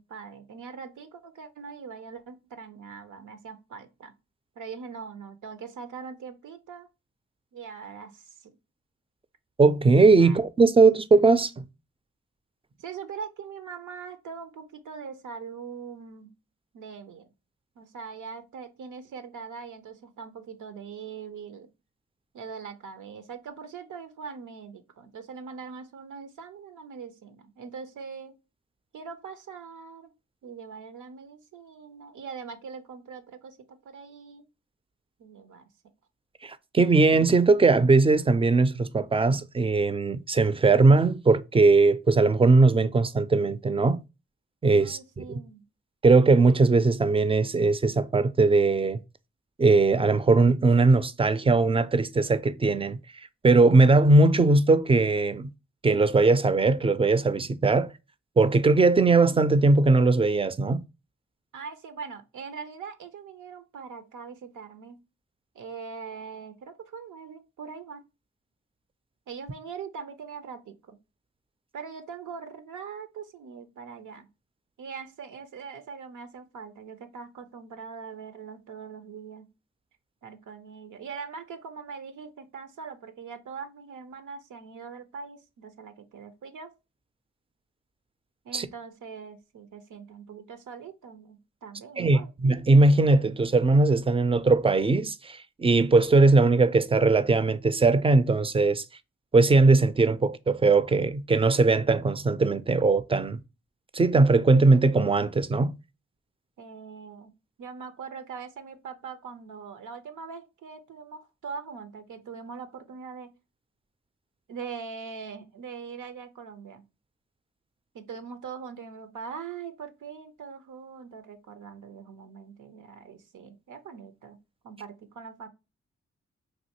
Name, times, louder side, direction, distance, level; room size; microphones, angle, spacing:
voice 1, 0.0-4.1 4.6-6.9 7.5-8.5 10.2-10.4 12.8-16.3 16.7-17.3 17.8-21.7 22.3-28.4 28.9-30.1 30.4-34.4 35.2-35.7 44.8-45.6 61.5-65.0 65.5-68.0 69.3-71.0 71.7-74.3 74.8-79.5 80.2-86.7 88.4-92.3 106.6-107.3 107.6-113.3 114.5-116.8 117.9-124.4 124.6-125.5, right 6 dB, 85° right, 0.5 m, -42 dB
voice 2, 9.6-11.6 36.4-44.0 44.6-45.4 46.0-49.0 49.6-53.0 53.4-55.5 55.8-57.9 58.4-60.8 88.5-88.7 92.0-98.8 99.3-103.4 103.9-105.7, right 3 dB, 20° right, 0.3 m, -20 dB
3.2 x 2.5 x 2.8 m
cardioid pair, 40°, 30 cm